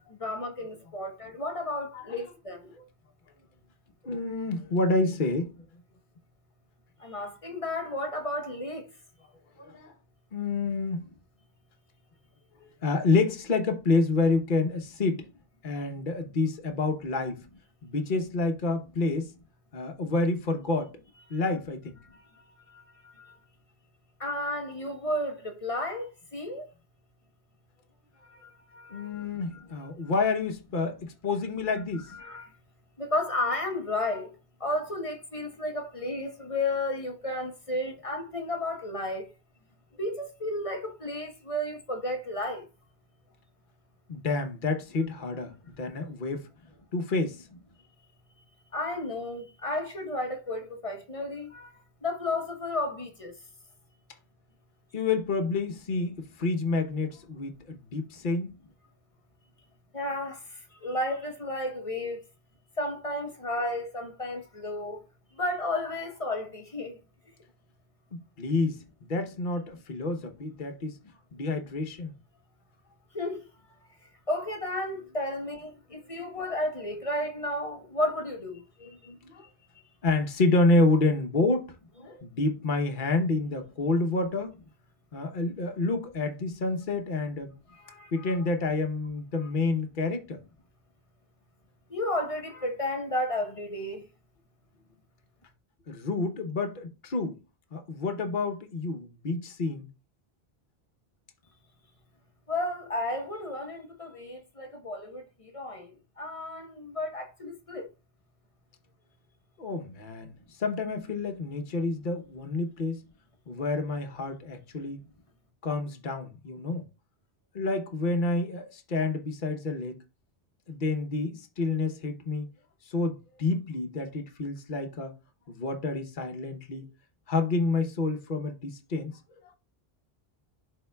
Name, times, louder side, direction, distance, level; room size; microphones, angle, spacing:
voice 1, 0.1-2.6 7.0-8.9 22.1-22.2 22.7-23.3 24.2-26.7 28.4-29.6 32.1-32.5 33.0-34.3 34.6-39.3 40.0-42.7 48.7-53.3 59.9-62.2 62.8-65.0 65.4-67.0 73.1-73.5 74.3-78.6 87.9-88.1 91.9-94.1 102.5-107.9, left 1 dB, 35° left, 1.2 m, -33 dB
voice 2, 4.0-5.5 9.6-9.9 10.3-11.1 12.6-15.3 15.6-17.4 17.8-19.3 19.7-20.9 21.3-22.0 28.9-32.1 44.1-46.5 46.9-47.5 54.9-58.6 68.1-71.0 71.3-72.1 75.9-76.3 78.8-79.4 80.0-84.5 85.1-87.5 88.1-90.4 95.9-97.4 97.7-99.9 109.6-113.0 113.5-115.0 115.6-116.9 117.5-120.0 120.7-122.5 122.8-125.1 125.5-126.9 127.3-129.6, left 3 dB, 55° left, 1.1 m, -29 dB
11.0 x 3.9 x 2.3 m
omnidirectional pair, 1.1 m